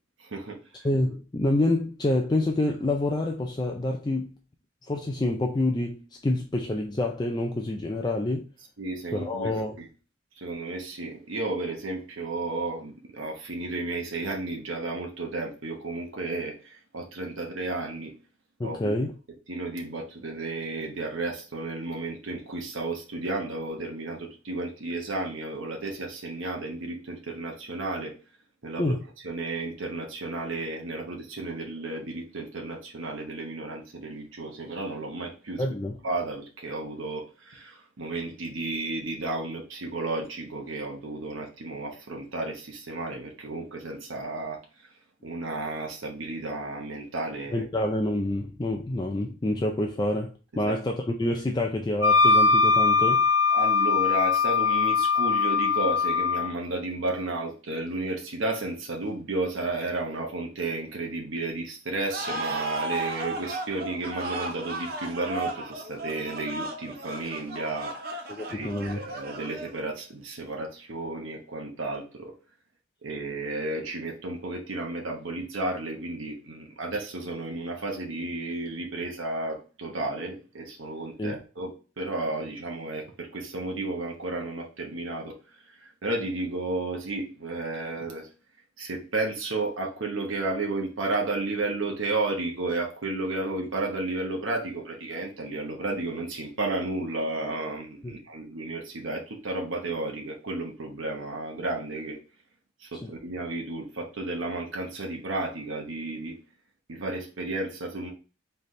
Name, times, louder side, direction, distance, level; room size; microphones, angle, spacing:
voice 1, 0.2-0.9 8.8-9.9 10.3-18.1 18.6-18.9 19.5-28.1 28.6-28.9 29.2-35.7 36.0-44.6 45.2-47.6 50.6-50.7 53.5-72.3 73.0-85.3 85.6-88.3 88.8-102.2 102.8-106.4 106.9-108.1, right 2 dB, 80° right, 1.0 m, -33 dB
voice 2, 0.8-4.3 4.9-8.5 9.1-9.7 18.6-19.1 28.8-29.0 35.6-36.0 47.5-53.2 68.3-69.0 81.2-81.4 98.0-98.2 103.0-103.1, left 1 dB, 20° left, 0.4 m, -27 dB
Wind instrument woodwind instrument, 52.0-56.5, left 4 dB, 15° right, 2.3 m, -21 dB
sound 1, 62.1-69.9, right 2 dB, 50° right, 0.7 m, -35 dB
4.1 x 3.3 x 3.1 m
head